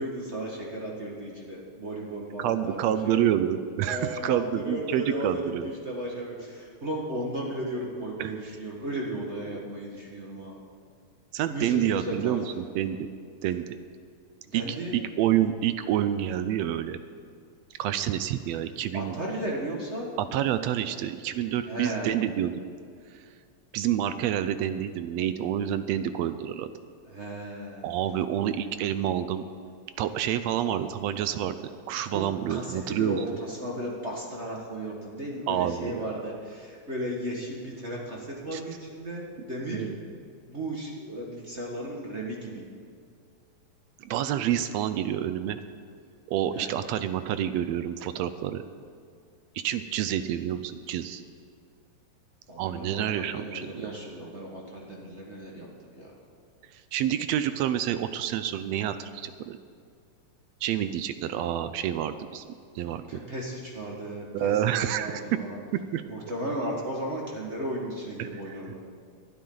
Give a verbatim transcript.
Sana şeker atıyordu içine. Bonibon Kan bazılarına şeker atıyordu. kandırıyordu. He, Kandırıyor. kandırıyordu Çocuk diyor. kandırıyordu. İşte başka bir... Ulan ondan bile diyorum koymayı düşünüyorum. Öyle bir odaya yapmayı düşünüyorum ha. Sen Dendi'yi Düşündüm hatırlıyor sefasını. musun? Dendi. Dendi. İlk, ilk Dendi. oyun ilk oyun geldi ya böyle. Kaç senesiydi ya? iki bin Atari'ler mi yoksa? Atari Atari işte. iki bin dört biz He. Dendi diyorduk. Bizim marka herhalde Dendi'ydi mi? Neydi? O yüzden Dendi koydular adı. He. Abi onu ilk elime aldım. Ta şey falan vardı, tabancası vardı. Kuşu falan vuruyordu. Kasetin Hatırlıyor bir musun? ortasına böyle bastırarak koyuyordun değil mi? Böyle Abi. şey vardı. Böyle yeşil bir tane kaset vardı içinde. Demir. Bu bilgisayarların R A M'i gibi. Bazen Reels falan geliyor önüme. O işte He. Atari Matari görüyorum fotoğrafları. İçim cız ediyor biliyor musun? Cız. Abi Abi neler Atari'de yaşanmış çok adamlar. yaşıyorum. Ben o Atari'de neler neler yaptım ya. Şimdiki çocuklar mesela otuz sene sonra neyi hatırlayacaklar? Şey mi diyecekler? Aa şey vardı bizim. Ne vardı? PES üç vardı, P S altı vardı falan. Muhtemelen artık o zaman kendileri oyunun içine girip oynuyorlar.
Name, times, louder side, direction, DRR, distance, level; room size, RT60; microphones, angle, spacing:
voice 1, 0.0-3.3 3.8-10.6 11.5-12.6 14.5-15.0 18.9-20.1 21.7-22.2 27.0-27.9 32.1-39.9 40.5-42.6 46.6-46.7 52.5-53.0 53.3-55.7 55.9-56.1 63.1-65.6 66.1-68.8, right 1 dB, 35° right, -2 dB, 1.2 m, -35 dB
voice 2, 2.4-5.7 8.2-8.3 11.3-13.1 13.4-13.7 14.5-17.0 17.8-19.2 20.2-22.5 23.1-23.2 23.7-26.7 27.8-29.4 30.0-31.6 31.9-33.2 35.5-36.2 38.5-38.6 39.7-40.0 44.0-45.6 46.3-48.6 49.6-51.2 52.6-53.7 56.7-59.6 60.6-62.4 62.8-63.1 64.3-65.2 65.7-66.0 68.2-68.6, right 11 dB, 80° right, 11 dB, 1.6 m, -28 dB
21.5 x 12.0 x 3.9 m, 2.3 s
omnidirectional pair, 3.4 m